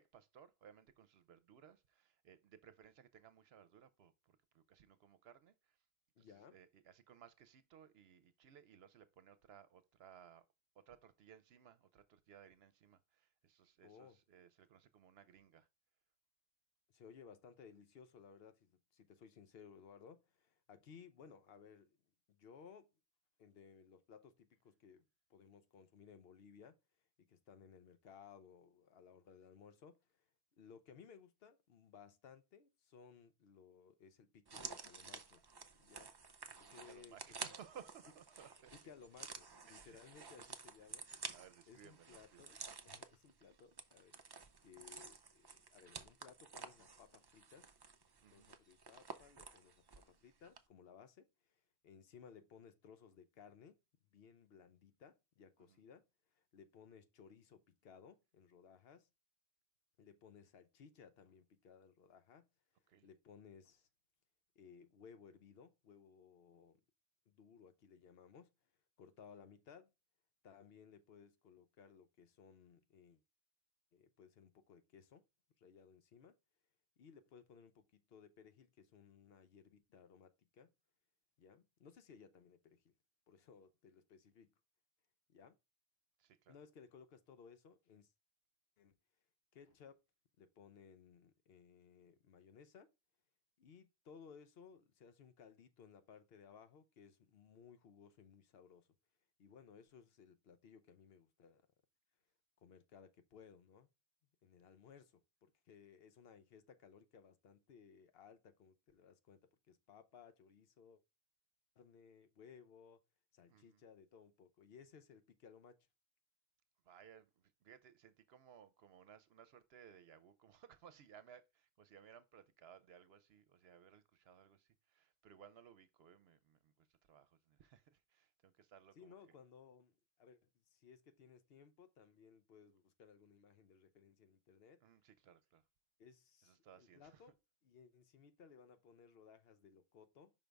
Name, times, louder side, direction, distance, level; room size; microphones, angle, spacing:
voice 1, 0.0-5.8 6.2-10.4 10.9-15.7 36.5-38.7 39.7-40.0 41.3-42.5 48.2-48.6 55.6-55.8 62.9-63.1 86.2-86.6 113.5-113.8 116.8-129.3 134.8-135.6 136.4-137.2, right 8 dB, 75° right, 0.9 m, -61 dB
voice 2, 6.2-6.6 13.8-14.2 16.9-22.0 22.3-22.9 23.4-26.8 27.2-30.0 30.5-35.4 35.8-36.1 36.6-37.5 38.7-41.1 41.7-42.6 42.8-47.7 48.3-53.8 54.1-56.0 56.3-59.1 60.0-62.5 63.0-63.9 64.6-66.8 67.3-68.5 69.0-69.9 70.4-73.2 73.9-75.2 75.6-76.4 77.0-80.7 81.4-82.9 83.3-84.5 85.3-85.6 86.5-88.1 88.8-89.0 89.5-90.0 90.4-92.9 93.6-98.9 99.4-101.6 102.6-103.9 104.4-111.0 111.8-113.0 113.3-115.9 129.0-130.4 130.7-134.8 136.0-137.3 137.6-140.3, left 6 dB, 70° left, 0.9 m, -61 dB
sound 1, 34.5-50.2 50.4-50.6, right 4 dB, 35° right, 0.4 m, -52 dB
5.5 x 3.4 x 5.1 m
omnidirectional pair, 1.1 m